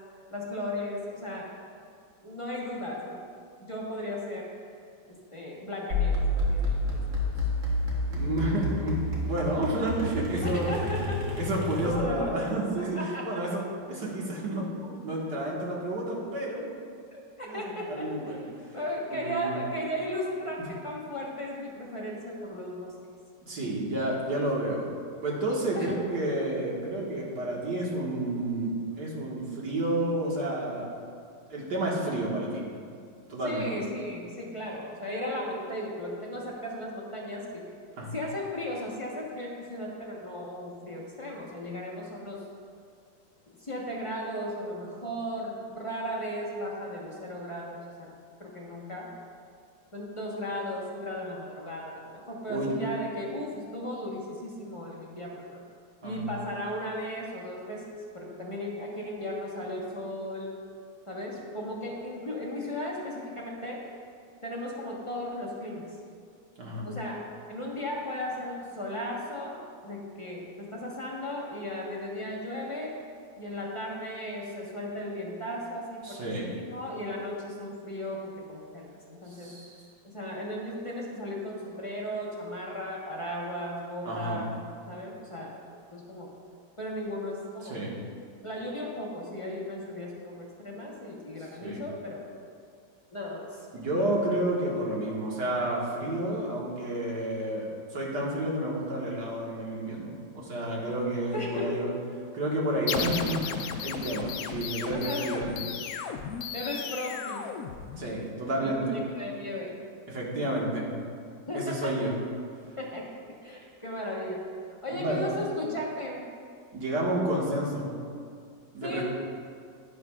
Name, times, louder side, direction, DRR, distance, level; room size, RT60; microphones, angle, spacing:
voice 1, 0.3-1.5 2.2-3.2 3.7-4.5 5.1-7.5 10.4-12.3 12.8-13.4 14.8-14.9 17.1-18.4 18.7-22.9 25.7-25.9 33.4-37.6 38.1-42.4 43.6-48.1 48.4-49.1 49.9-55.6 56.0-60.5 61.1-63.8 64.4-65.9 66.8-67.2 67.5-73.0 73.4-79.5 80.0-84.5 84.9-85.5 85.9-86.3 86.8-87.8 88.4-92.2 93.1-93.7 93.9-94.1 101.3-101.8 104.9-105.4 106.5-107.5 108.6-109.8 111.5-112.0 112.8-113.1 113.4-114.4 114.8-116.3 118.8-119.0, left 1 dB, 20° left, -4 dB, 1.0 m, -36 dB
sound 1, 5.9-12.3, left 1 dB, 45° right, 1.9 m, -29 dB
voice 2, 8.1-10.7 11.4-14.7 15.0-16.7 17.5-18.4 19.1-19.6 23.4-24.9 25.2-30.9 31.5-32.7 33.3-33.6 38.0-38.1 52.5-52.7 56.0-56.3 66.6-66.9 76.0-76.5 79.3-79.8 84.1-84.4 87.6-88.0 91.6-91.9 93.7-105.6 108.0-108.9 110.1-111.0 111.5-112.2 114.9-115.3 116.7-117.9 118.7-119.0, right 1 dB, 65° right, -4 dB, 2.1 m, -30 dB
sound 2, 102.9-108.3, left 7 dB, 70° left, 0.9 m, -35 dB
11.0 x 11.0 x 2.4 m, 2.2 s
omnidirectional pair, 1.9 m